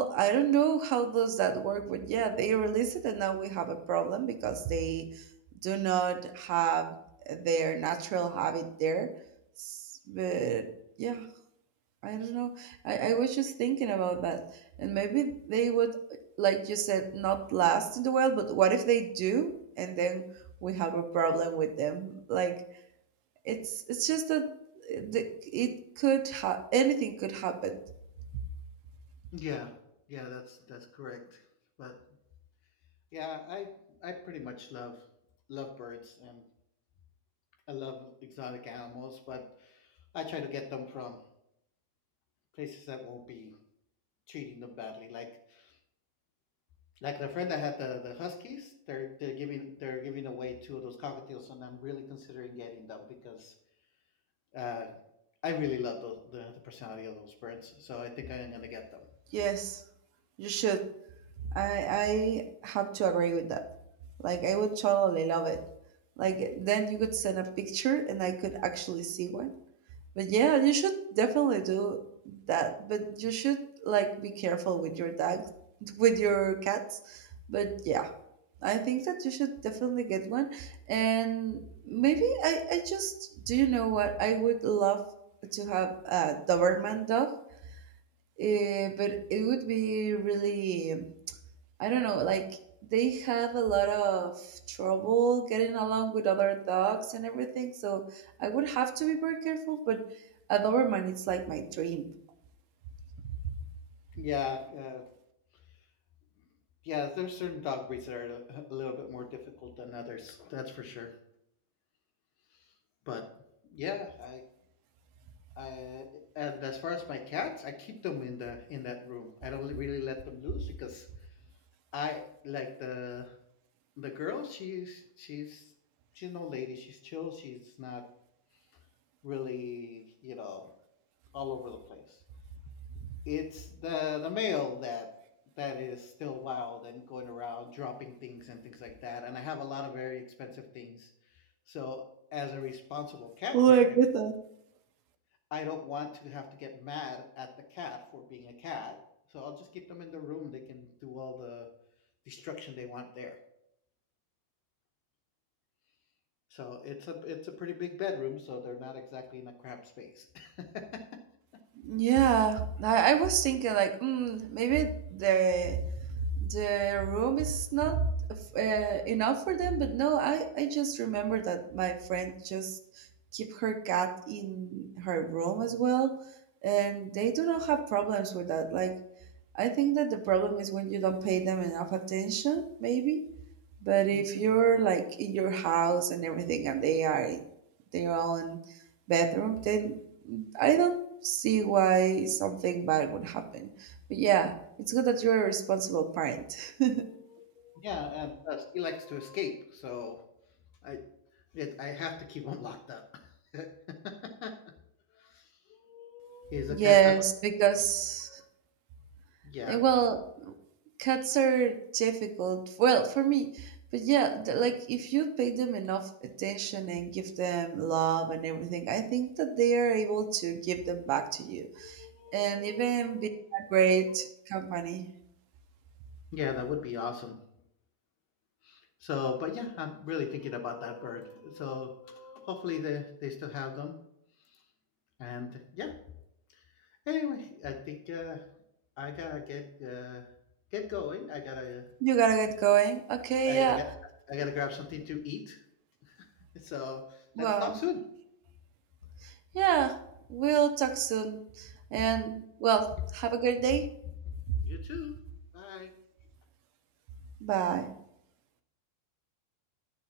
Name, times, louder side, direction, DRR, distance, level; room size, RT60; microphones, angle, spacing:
voice 1, 0.0-5.3 5.6-7.0 7.3-9.1 9.6-10.7 11.0-11.3 12.0-14.4 14.8-16.0 16.4-20.2 20.6-22.6 23.5-24.5 24.8-27.8 59.3-59.8 60.4-60.9 61.6-63.7 64.2-65.6 66.2-69.5 70.2-72.0 72.3-75.5 75.8-78.1 78.6-85.1 85.5-87.3 88.4-91.1 91.8-92.5 92.9-100.0 100.5-102.1 103.4-103.5 143.5-144.4 161.8-165.8 166.4-173.0 173.3-176.1 176.6-179.0 179.6-183.2 183.8-187.4 187.9-188.6 189.1-190.0 190.3-197.0 206.7-208.4 209.7-210.2 210.5-210.6 211.0-222.1 222.3-225.1 242.0-243.8 247.4-247.8 249.2-250.0 250.3-253.9 254.5-254.6 257.4-257.9, right 8 dB, 85° right, 8 dB, 3.0 m, -28 dB
voice 2, 29.3-29.7 30.1-31.4 31.8-31.9 33.1-33.7 34.0-35.0 35.5-36.4 37.7-41.2 42.5-43.5 44.3-45.8 47.0-53.5 54.5-54.9 55.4-59.0 104.2-105.0 106.8-111.2 112.5-112.6 113.1-113.2 113.7-114.4 115.6-121.1 121.9-123.4 124.0-125.7 126.2-128.0 129.2-130.7 131.3-132.2 133.3-135.1 135.6-141.1 141.7-142.0 142.3-144.0 145.5-149.0 149.3-151.7 152.3-153.4 156.5-161.0 184.1-184.4 196.9-200.2 200.8-201.0 201.5-203.7 204.0-204.5 205.2-207.1 207.7-207.9 208.3-208.5 209.4-210.1 221.8-223.3 223.8-224.2 226.3-227.4 228.6-233.9 234.5-234.6 235.2-235.9 236.5-238.5 239.0-240.3 240.7-241.9 243.5-243.9 244.3-245.6 246.1-246.3 246.6-248.0 254.6-255.1 255.5-255.9, left 8 dB, 75° left, 3 dB, 2.5 m, -38 dB
11.0 x 7.2 x 4.2 m, 0.76 s
omnidirectional pair, 5.2 m